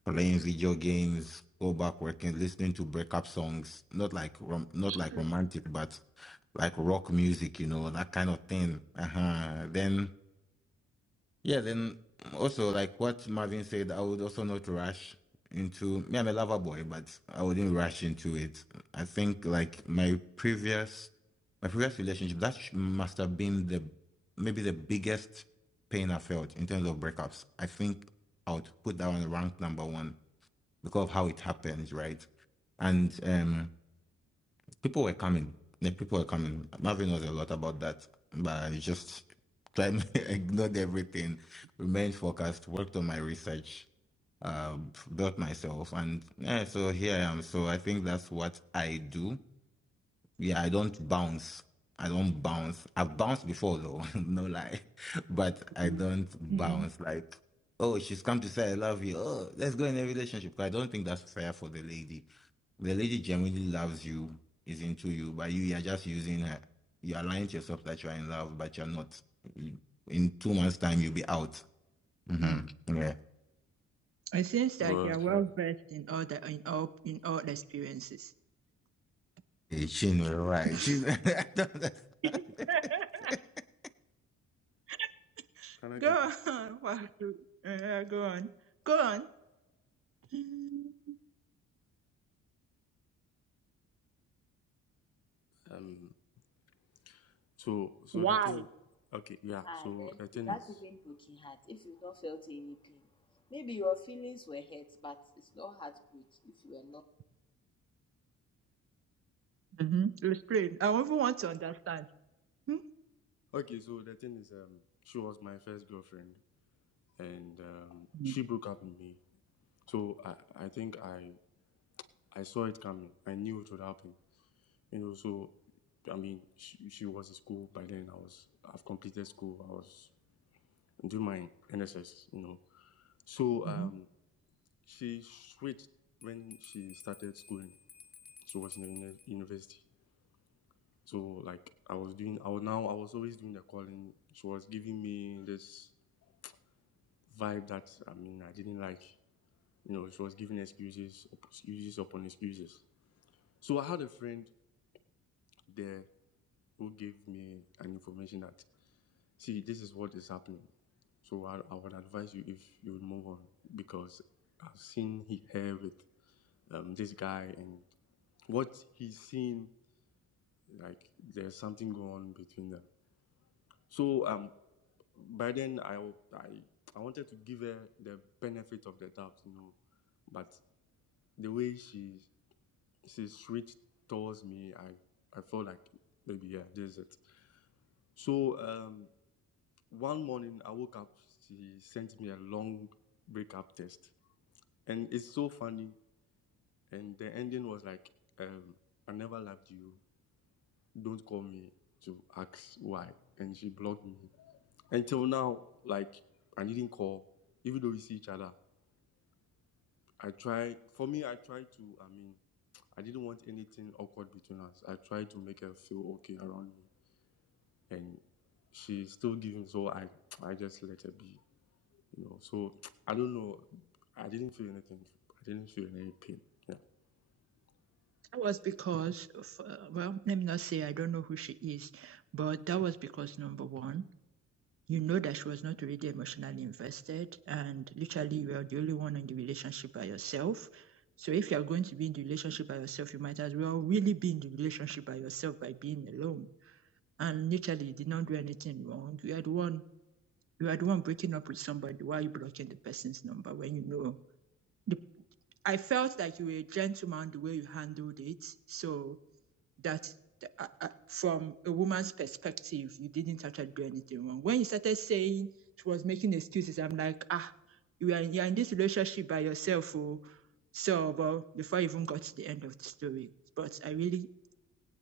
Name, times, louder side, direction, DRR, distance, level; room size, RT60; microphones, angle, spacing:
voice 1, 0.1-10.1 11.4-15.2 15.5-21.1 21.6-23.9 24.4-25.4 25.9-28.0 28.5-30.2 30.8-32.2 32.8-33.7 34.8-35.5 35.8-38.0 38.3-39.2 39.7-43.8 44.4-49.4 50.4-51.6 52.0-57.2 57.8-62.5 62.8-64.4 64.7-66.6 67.0-69.8 70.1-71.6 72.3-73.2 79.7-81.9 83.3-83.4, left 1 dB, ahead, 14 dB, 0.4 m, -33 dB
voice 2, 4.8-5.2 55.8-56.0 56.5-56.9 72.4-72.6 74.3-78.3 80.7-81.0 82.3-82.4 82.7-83.3 84.9-85.1 85.6-87.4 87.6-88.5 88.9-89.3 90.3-91.2 98.1-98.6 109.7-112.1 112.7-112.8 118.1-118.4 133.7-133.9 228.3-234.1 234.9-240.8 241.2-246.5 247.2-249.8 250.6-254.2 254.9-255.0 255.6-259.2 259.8-260.1 260.6-265.5 265.8-267.5 268.0-270.4 270.7-273.3 273.6-274.3, right 8 dB, 45° right, 15 dB, 0.7 m, -34 dB
voice 3, 74.8-75.4 85.8-86.2 95.7-96.1 97.1-97.3 97.6-98.7 99.1-100.6 113.5-114.8 115.1-116.4 117.2-119.2 119.9-121.4 122.3-124.1 124.9-125.5 126.0-130.1 131.0-134.1 134.9-135.9 136.2-137.7 138.5-139.8 141.1-141.6 141.9-145.9 146.4-146.5 147.3-149.2 149.8-152.8 153.6-154.4 155.7-156.1 156.8-158.5 159.4-160.7 161.2-164.2 164.6-165.9 166.7-167.8 168.4-169.7 170.7-172.9 173.9-174.5 175.2-176.7 176.9-179.7 180.3-180.5 181.4-182.3 183.0-183.7 184.1-185.0 185.3-185.8 186.3-187.5 188.2-189.1 189.9-192.9 193.3-194.0 194.9-195.9 196.9-198.0 198.4-198.7 199.1-200.0 200.9-201.7 202.0-204.6 204.8-206.2 206.6-207.2 207.6-208.5 210.2-212.4 213.0-216.8 217.9-218.2 218.7-220.1 220.4-221.4 222.2-223.8 224.1-225.0 225.4-226.4 226.7-226.8, left 10 dB, 55° left, 15 dB, 0.5 m, -40 dB
voice 4, 99.6-103.1 103.5-106.2 106.6-107.0, left 4 dB, 15° left, 7 dB, 1.4 m, -42 dB
Bell, 136.2-139.3, left 7 dB, 30° left, 1.2 m, -53 dB
20.5 x 9.1 x 3.1 m, 1.0 s
cardioid pair, 90°, 30 cm